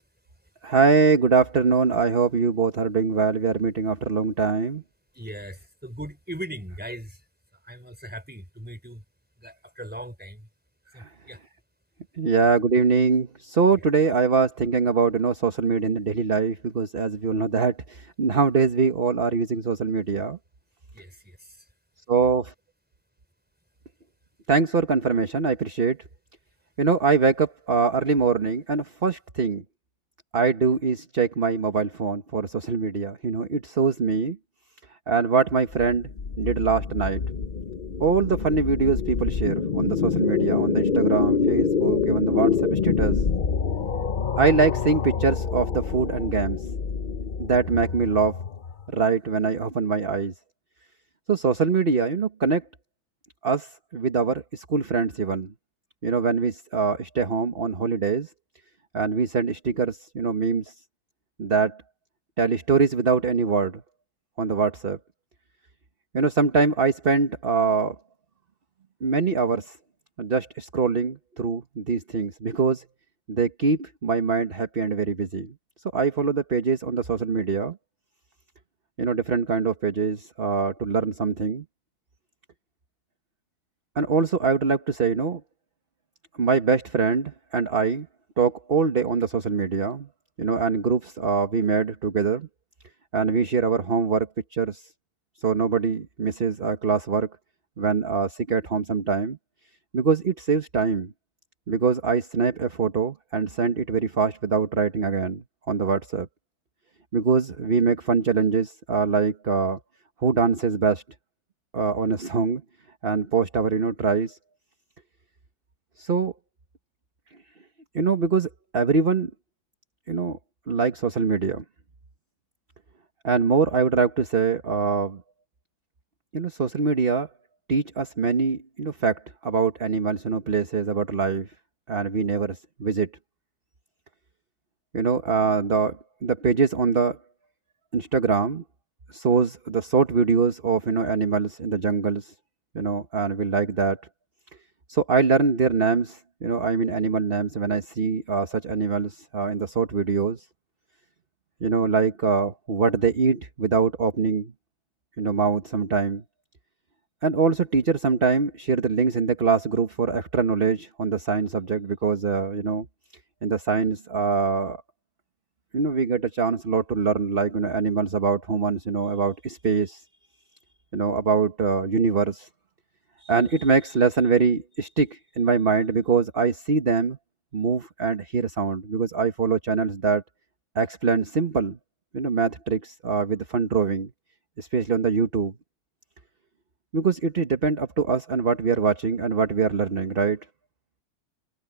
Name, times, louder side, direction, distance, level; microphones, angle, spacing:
voice 1, 0.6-4.8 10.9-11.1 12.2-20.4 22.1-22.5 24.5-26.0 26.8-29.6 30.3-34.4 35.1-36.1 36.4-37.2 38.0-43.2 44.4-46.6 47.4-48.4 48.9-50.3 51.3-52.6 53.4-55.5 56.0-58.3 58.9-60.7 61.4-61.8 62.4-63.8 64.4-65.0 66.1-67.9 69.0-69.8 70.2-72.8 73.3-75.5 75.9-77.8 79.0-81.6 83.9-85.4 86.4-88.1 88.4-90.1 90.4-92.5 93.1-94.9 95.4-97.3 97.8-99.4 99.9-101.1 101.7-106.3 107.1-109.8 110.2-111.0 111.7-112.6 113.0-114.4 116.0-116.3 117.9-119.3 120.1-120.4 120.7-121.6 123.2-125.2 126.3-127.3 127.7-131.5 131.9-133.1 134.9-137.2 137.9-138.6 139.1-142.3 142.7-144.0 144.9-150.5 151.6-154.5 155.2-156.2 157.2-162.9 163.4-164.8 165.7-170.0 170.9-172.5 173.2-177.2 177.5-180.2 180.7-181.8 182.1-184.1 184.6-185.5 186.9-190.4, right 5 dB, 35° right, 1.2 m, -23 dB
voice 2, 5.1-7.3 7.5-9.0 9.4-10.5 10.9-11.4 20.9-21.6, right 1 dB, 5° right, 4.3 m, -39 dB
sound 1, 35.7-48.9, left 5 dB, 75° left, 0.4 m, -26 dB
omnidirectional pair, 2.2 m